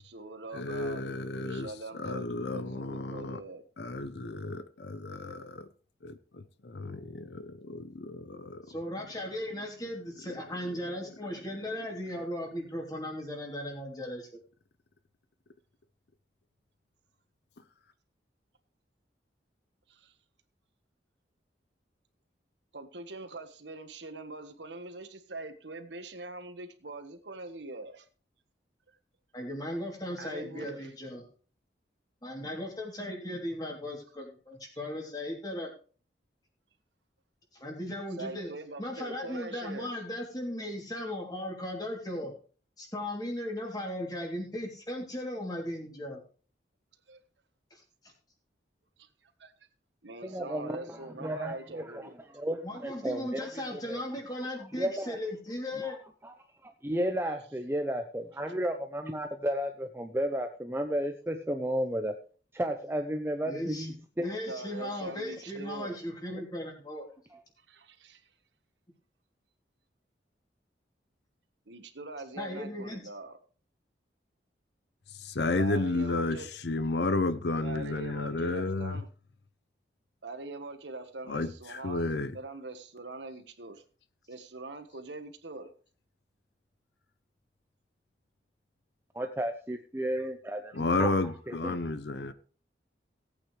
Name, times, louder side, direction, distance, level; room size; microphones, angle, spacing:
voice 1, 0.0-1.1 1.3-3.6 19.9-20.1 22.7-28.1 30.2-30.9 38.2-39.9 47.1-47.2 49.0-49.5 50.0-52.1 64.5-66.0 67.6-68.2 71.7-73.4 75.5-76.5 77.6-79.1 80.2-83.8 84.3-85.7, right 3 dB, 80° right, 1.4 m, -43 dB
voice 2, 0.5-3.4 3.8-5.7 6.0-8.6 75.2-76.4 76.6-79.0 81.3-82.3 90.8-92.3, left 2 dB, 70° left, 0.8 m, -32 dB
voice 3, 8.7-14.3 29.3-31.3 32.2-35.7 37.5-38.5 38.8-42.3 42.8-46.2 47.7-47.8 52.6-56.0 63.5-63.9 64.2-67.0 72.3-73.0, left 1 dB, 20° left, 3.1 m, -37 dB
voice 4, 50.2-52.1 52.3-54.0 54.7-55.2 55.8-56.0 56.2-56.3 56.6-62.1 62.5-64.3 67.3-67.4 89.1-90.6 91.0-91.8, equal, 15° right, 0.6 m, -33 dB
18.0 x 8.7 x 3.3 m
head